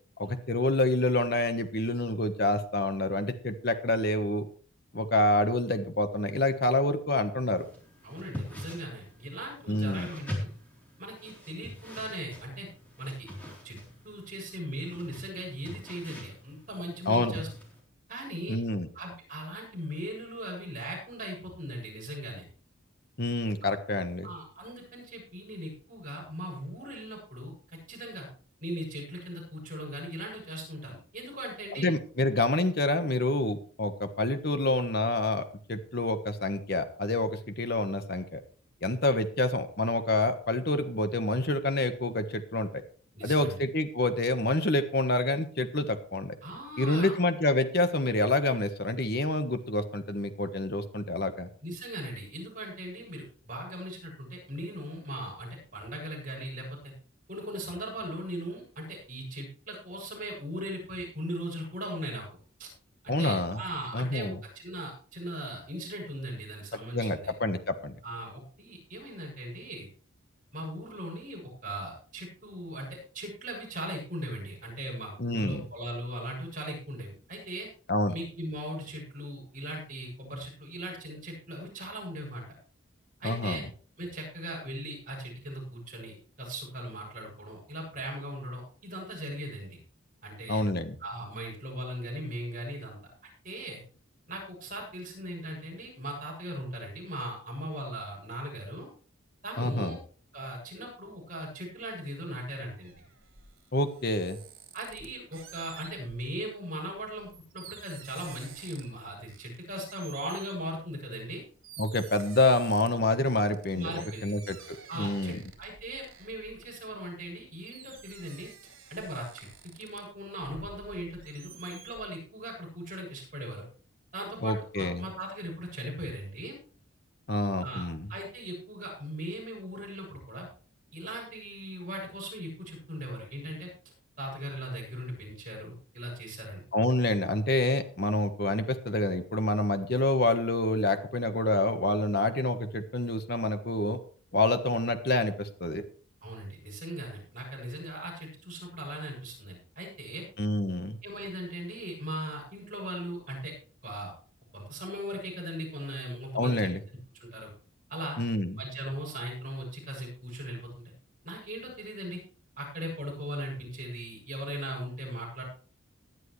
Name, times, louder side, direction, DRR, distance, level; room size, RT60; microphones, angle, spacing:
voice 1, 0.2-4.5 4.9-7.6 9.7-10.1 17.0-17.3 18.5-18.9 23.2-24.3 31.7-35.4 35.7-38.4 38.8-42.7 43.2-46.3 46.8-51.5 63.1-63.6 63.9-64.4 66.9-68.0 75.2-75.7 77.9-78.1 83.2-83.6 90.5-91.0 99.6-100.0 103.7-104.4 111.8-113.9 114.2-114.6 114.9-115.4 124.4-125.0 127.3-128.1 136.7-144.0 144.3-145.8 150.4-151.0 156.3-156.8 158.2-158.6, left 2 dB, 50° left, 9 dB, 1.4 m, -27 dB
sound 1, 7.5-17.8, left 1 dB, 10° left, 3.8 m, -43 dB
voice 2, 8.0-10.5 11.0-12.7 13.0-13.3 13.6-13.8 14.0-17.5 18.1-18.6 18.9-22.5 24.2-27.5 27.9-28.3 28.6-31.9 43.2-43.6 46.4-47.1 51.6-56.9 57.3-62.3 62.6-62.7 63.0-67.3 68.0-69.9 70.5-77.7 78.1-82.6 83.2-83.7 84.0-89.8 90.2-90.6 91.0-93.8 94.3-98.9 99.4-100.0 100.3-102.9 104.7-111.4 113.7-114.3 114.9-118.5 118.9-123.6 124.1-126.6 127.6-127.8 128.1-130.5 130.9-133.7 134.2-136.6 146.2-150.2 151.0-153.5 153.8-154.1 154.5-156.7 157.2-157.5 157.9-158.2 158.6-160.7 161.2-162.2 162.6-165.4, right 1 dB, 40° right, -2 dB, 7.4 m, -39 dB
sound 2, 102.7-106.3 106.8-109.0 109.3-110.6 111.3-111.4 111.6-112.9 113.3-117.3 117.7-120.0 120.4-122.1, right 7 dB, 75° right, 3.8 m, -50 dB
18.0 x 10.5 x 3.3 m, 0.42 s
head